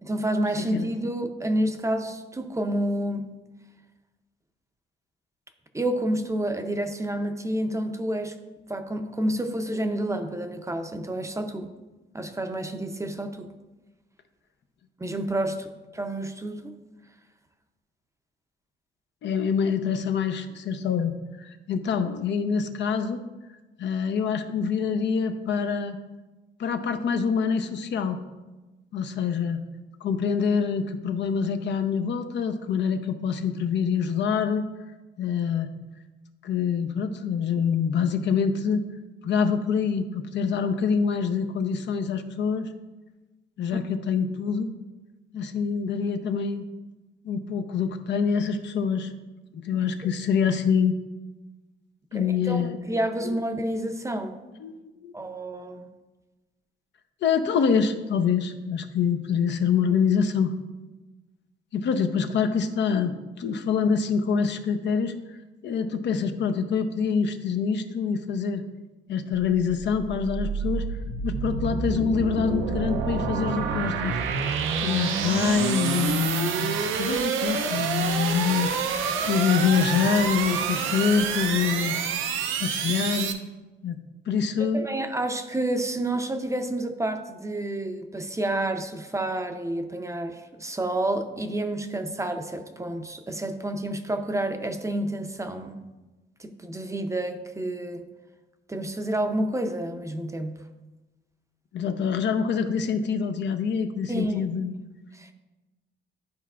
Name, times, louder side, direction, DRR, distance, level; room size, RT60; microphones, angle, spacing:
voice 1, 0.0-3.3 5.7-8.3 8.7-11.7 12.1-13.5 15.0-15.7 15.9-16.7 43.7-43.8 52.1-54.4 55.1-55.9 84.7-95.8 96.4-98.0 98.7-100.6 104.1-104.4 105.1-105.3, right 1 dB, 15° right, 7 dB, 0.6 m, -29 dB
voice 2, 19.2-21.1 21.4-23.2 23.8-26.0 26.6-28.2 28.9-29.6 30.0-34.7 35.2-35.7 36.4-38.8 39.2-42.7 43.6-44.7 45.3-46.6 47.2-49.1 49.5-51.0 52.1-52.8 53.2-53.3 54.6-54.7 55.0-55.1 57.2-60.5 61.7-65.1 65.6-68.6 69.1-70.9 71.2-74.2 74.8-82.0 82.6-83.4 83.8-84.0 84.3-84.9 101.7-104.7, left 6 dB, 65° left, 8 dB, 0.6 m, -25 dB
sound 1, 69.3-83.3, right 6 dB, 80° right, 0.6 m, -28 dB
11.5 x 4.5 x 2.4 m, 1.1 s
cardioid pair, 90°, 20 cm